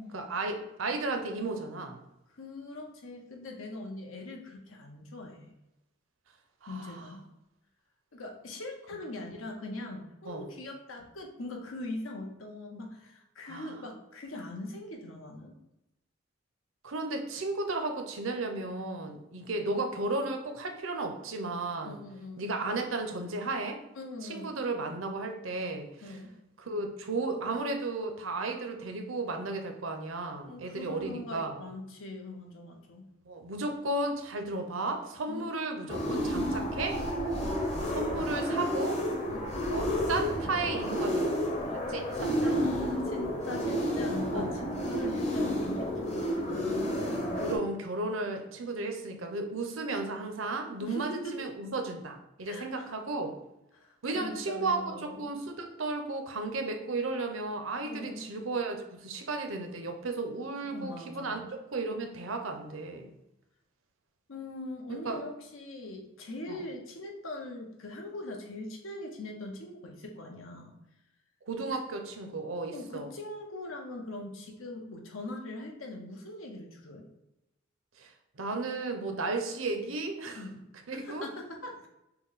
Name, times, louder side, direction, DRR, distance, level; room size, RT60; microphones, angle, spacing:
voice 1, 0.1-2.0 6.6-7.0 10.3-10.5 13.5-13.8 16.8-22.0 22.4-23.8 24.2-26.2 26.6-31.6 33.3-37.0 37.9-39.0 39.7-42.7 44.3-44.5 47.3-53.3 54.0-61.4 61.7-63.1 65.0-65.2 66.5-66.6 71.5-73.1 78.0-78.1 78.4-80.4 80.9-81.3, right 2 dB, 85° right, 5 dB, 0.7 m, -34 dB
voice 2, 2.4-5.5 6.7-7.3 8.1-15.6 21.8-22.4 23.9-24.5 26.0-26.3 30.4-33.1 35.3-35.5 37.3-37.6 39.3-39.5 42.4-47.0 50.8-51.5 52.5-52.9 53.7-55.4 57.8-58.3 60.7-61.5 64.3-70.7 72.7-77.1 80.4-81.9, left 2 dB, 90° left, 1 dB, 0.9 m, -42 dB
sound 1, 35.9-47.6, equal, 35° left, 0.7 m, -31 dB
5.7 x 2.2 x 4.0 m, 0.89 s
head